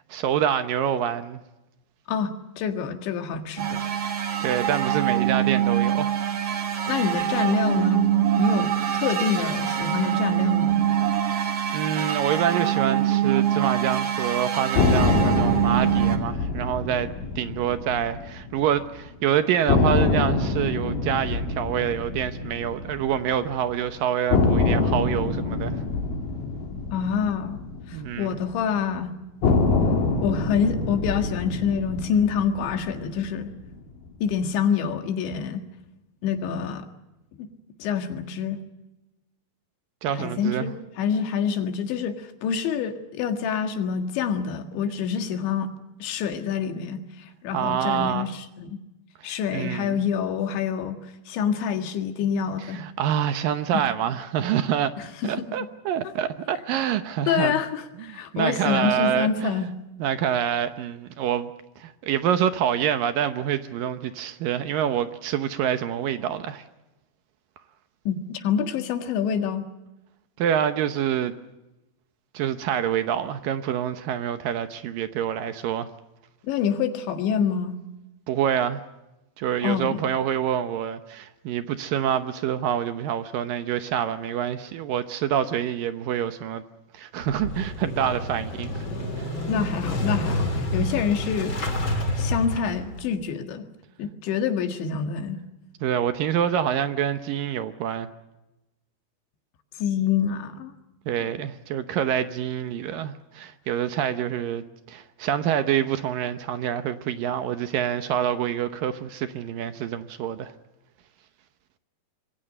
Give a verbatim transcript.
手打牛肉丸。哦，这个这个好吃的。对，但不是每一家店都有。那你的蘸料呢？你有特定的喜欢的蘸料吗？嗯，我一般就喜欢吃芝麻酱和花生酱那种麻碟嘛，然后再顶多再，如果有的店的花生酱是有加盐调味的，有的店是没有的。如果没有的话，我就稍微再补一点蚝油什么的。啊，嗯、我的话，我很我比较喜欢吃那种清汤寡水的，就是一点香油，一点那个叫什么汁？叫什么汁？还是还是什么汁？就是不是要加什么酱的，我只是喜欢水在里面，然后蘸那个水，啊、还有油，还有香菜是一定要的。啊，香菜吗？对啊，那看来，那看来，嗯，我也不能说讨厌吧，但不会主动去吃，因为我吃不出来什么味道来。嗯，尝不出香菜的味道。对啊，就是就是菜的味道嘛，跟普通菜没有太大区别，对我来说。那你会讨厌吗？不会啊，就是有时候朋友会问我，你不吃吗？不吃的话我就不想，我说那你就下吧，没关系，我吃到嘴里也不会有什么很大的反应。那还好，那还好。有些人是香菜拒绝的，绝对不会吃香菜。对，我听说这好像跟基因有关。基因啊？对，就是刻在基因里的。有的菜就是香菜，对于不同人尝起来会不一样。我之前刷到过一个科普视频，里面是这么说的。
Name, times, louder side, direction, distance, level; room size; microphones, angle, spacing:
voice 1, 0.1-1.4 4.4-6.2 11.7-17.1 17.4-25.8 27.9-28.4 40.0-40.7 47.5-48.3 49.2-50.0 52.7-54.9 55.2-57.6 58.1-59.7 60.0-61.5 61.8-66.6 70.4-71.3 72.3-75.9 78.3-78.8 79.4-86.6 86.9-88.9 89.2-89.3 95.8-98.1 101.1-110.5, right 9 dB, 70° right, 2.2 m, -26 dB
voice 2, 2.1-3.8 6.9-10.9 26.9-27.6 27.9-29.2 30.2-33.6 34.2-35.6 36.2-36.9 37.4-37.5 37.8-38.6 40.1-45.7 46.0-48.8 49.2-51.0 51.3-52.8 53.7-53.9 55.0-55.5 57.3-59.7 68.1-69.7 76.4-77.8 79.6-80.0 89.5-91.6 92.2-93.7 94.0-95.4 99.8-100.7 101.2-101.3, left 7 dB, 85° left, 4.1 m, -27 dB
sound 1, 3.6-16.2, right 10 dB, 45° right, 2.4 m, -24 dB
sound 2, 14.8-18.8 19.1-19.2 19.7-23.8 24.3-28.7 29.4-33.8, left 3 dB, 55° left, 4.0 m, -25 dB
Motorcycle / Engine starting, 87.2-93.1, left 1 dB, 30° left, 3.9 m, -28 dB
26.5 x 23.0 x 6.6 m
omnidirectional pair, 5.1 m